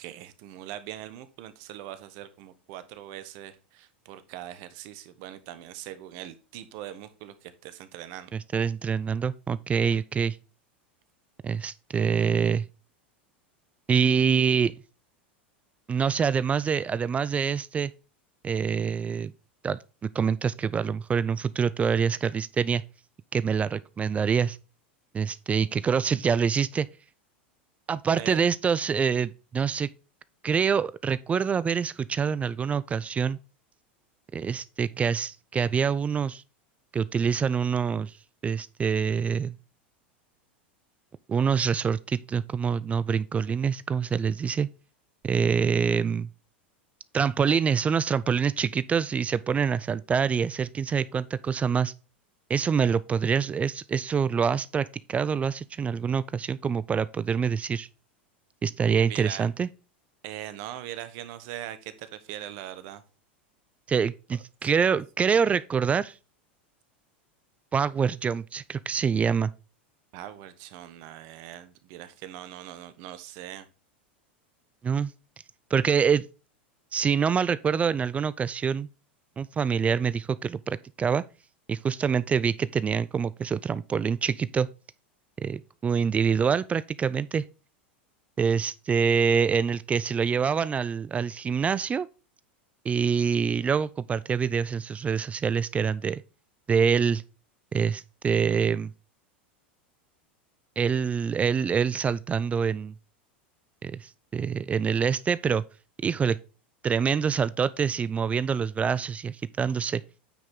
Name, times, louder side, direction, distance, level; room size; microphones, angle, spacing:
voice 1, 0.0-8.3 28.2-28.4 59.0-59.5 60.2-63.0 70.1-73.7, right 12 dB, 55° right, 1.2 m, -41 dB
voice 2, 8.3-10.4 11.4-12.7 13.9-14.7 15.9-17.9 18.4-19.3 19.6-22.8 23.3-24.6 25.1-26.9 27.9-29.9 30.4-33.4 34.3-36.4 36.9-38.1 38.4-39.6 41.3-44.7 45.2-46.3 47.1-51.9 52.5-57.9 58.6-59.7 63.9-66.1 67.7-69.5 74.8-75.1 75.7-76.2 76.9-78.9 79.4-81.2 81.7-84.7 85.4-87.4 88.4-92.1 92.8-96.2 96.7-97.2 97.7-98.9 100.8-102.9 103.8-105.6 106.0-106.4 106.8-110.0, right 6 dB, 20° right, 0.4 m, -25 dB
9.1 x 5.2 x 3.7 m
hypercardioid pair, 95°, 6 cm